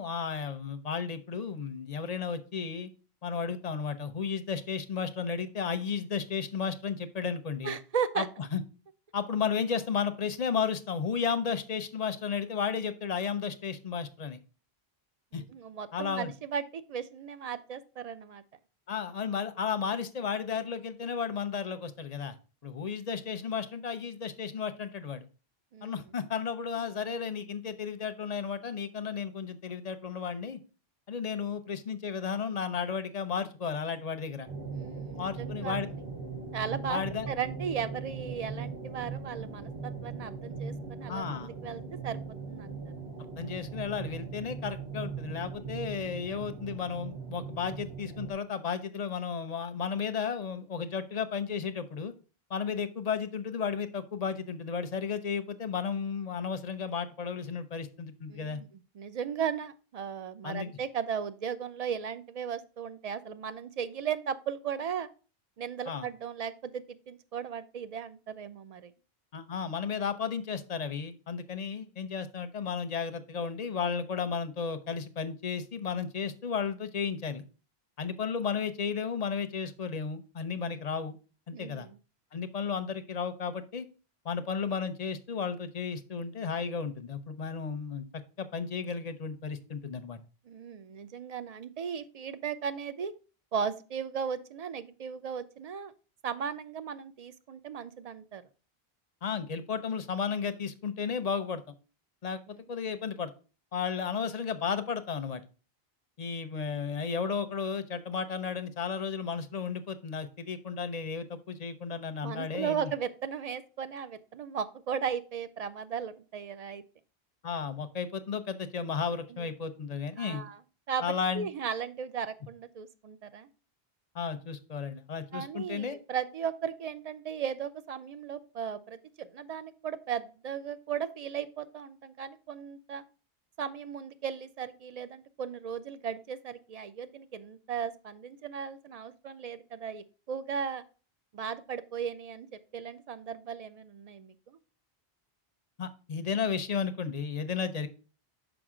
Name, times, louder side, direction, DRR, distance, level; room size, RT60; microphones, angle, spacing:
voice 1, 0.0-2.9 3.2-7.8 8.2-8.3 8.5-8.6 9.1-14.4 15.3-15.4 15.9-16.3 18.9-22.3 22.6-25.3 25.8-30.6 31.1-34.5 35.2-35.9 36.9-37.3 41.1-41.5 43.2-52.1 52.5-58.6 60.4-60.7 65.9-66.1 69.3-77.4 78.0-81.2 81.5-81.9 82.3-83.9 84.2-88.0 88.4-90.2 99.2-101.6 102.2-102.4 102.7-103.3 103.7-105.4 106.2-112.9 117.4-120.4 121.0-121.5 124.1-126.0 145.8-147.9, left 6 dB, 45° left, 11 dB, 0.6 m, -33 dB
voice 2, 7.6-8.3 15.3-18.4 25.7-26.0 34.7-35.8 36.5-37.0 37.3-42.2 42.5-42.8 58.3-58.7 58.9-65.1 65.6-68.9 81.5-82.0 90.5-93.1 93.5-95.9 96.2-98.4 102.5-102.6 112.2-116.8 119.3-119.5 120.2-120.6 120.9-123.5 125.3-133.0 133.6-140.8 141.3-144.6, right 7 dB, 55° right, 13 dB, 0.4 m, -36 dB
sound 1, 34.5-48.3, right 5 dB, 90° right, 1.3 m, -40 dB
6.1 x 5.0 x 3.7 m, 0.35 s
omnidirectional pair, 1.0 m